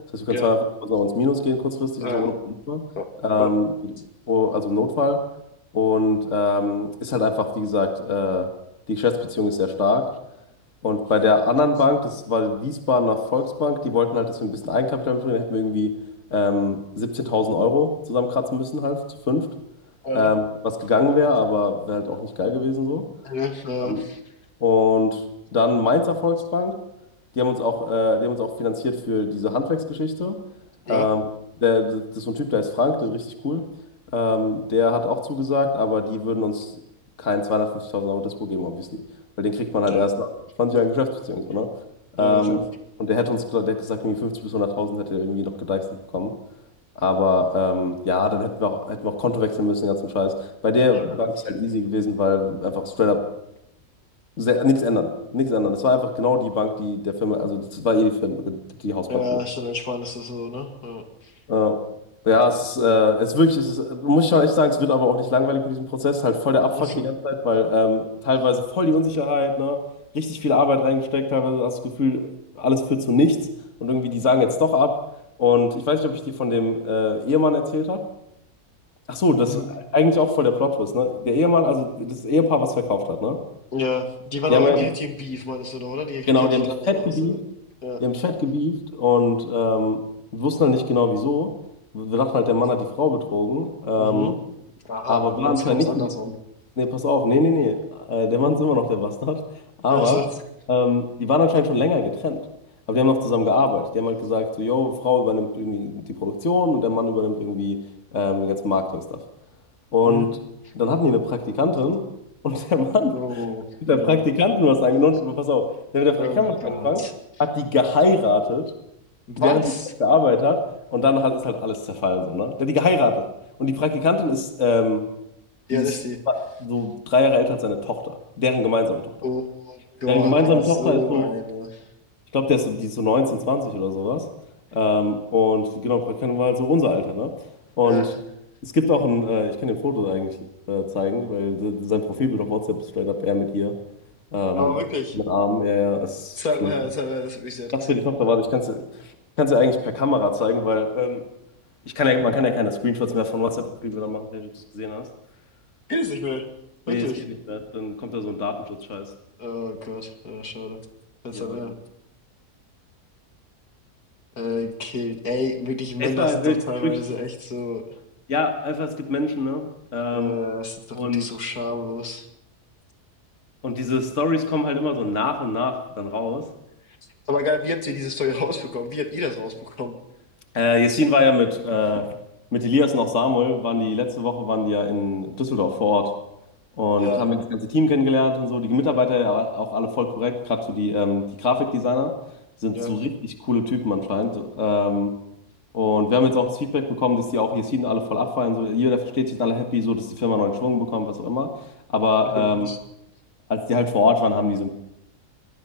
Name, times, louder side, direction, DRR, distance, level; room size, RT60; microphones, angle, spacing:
voice 1, 0.1-0.6 0.9-2.3 2.7-2.8 3.2-3.7 4.3-5.2 5.7-8.5 8.9-10.0 10.8-15.9 16.3-19.0 19.3-19.5 20.2-20.4 20.8-23.0 23.8-24.0 24.6-25.2 25.5-26.7 27.4-30.3 30.9-31.2 31.6-33.6 34.1-36.7 37.2-39.0 39.4-40.3 40.6-41.7 42.1-42.6 43.0-45.8 46.1-46.3 47.0-53.2 54.4-58.6 58.8-59.4 61.5-61.8 62.2-69.8 70.1-72.3 72.6-73.4 73.8-74.9 75.4-78.0 79.1-83.4 84.5-84.8 86.3-87.4 88.0-90.0 90.3-91.5 91.9-94.3 95.1-96.1 96.8-99.4 99.8-100.2 100.7-102.4 102.9-107.8 108.1-109.2 109.9-110.3 110.7-112.0 112.4-113.4 113.8-115.6 115.9-117.1 117.4-118.7 119.4-119.6 120.0-120.6 120.9-123.2 123.6-125.0 125.7-126.0 126.3-126.4 126.6-129.0 130.1-131.3 132.3-134.2 134.7-137.3 137.8-138.1 138.6-140.3 140.7-143.7 144.3-144.7 145.3-146.7 147.7-148.8 149.4-151.2 152.0-155.1 156.9-159.1 161.3-161.6 166.0-166.9 168.3-170.4 171.0-171.3 173.6-176.4 180.5-182.1 182.5-186.1 186.8-192.1 192.6-193.1 193.4-195.1 195.7-201.5 201.9-202.7 203.5-204.7, left 4 dB, 50° left, 5 dB, 2.0 m, -22 dB
voice 2, 23.2-24.2 30.9-31.1 39.9-40.1 42.2-42.6 50.9-51.2 59.1-61.0 66.7-67.0 79.3-79.7 83.7-87.4 87.8-88.0 94.0-94.4 94.8-96.3 99.9-100.3 110.0-110.3 113.1-114.2 116.2-117.1 119.3-119.9 125.7-126.2 129.2-131.8 137.9-138.2 144.6-145.2 146.4-148.0 155.9-156.5 156.9-157.2 159.4-160.8 161.2-161.7 164.4-167.8 170.1-172.3 177.3-180.0 187.0-187.2 192.7-192.9 202.3-202.8, left 3 dB, 70° left, 6 dB, 2.7 m, -28 dB
24.5 x 19.5 x 5.8 m, 0.81 s
omnidirectional pair, 1.6 m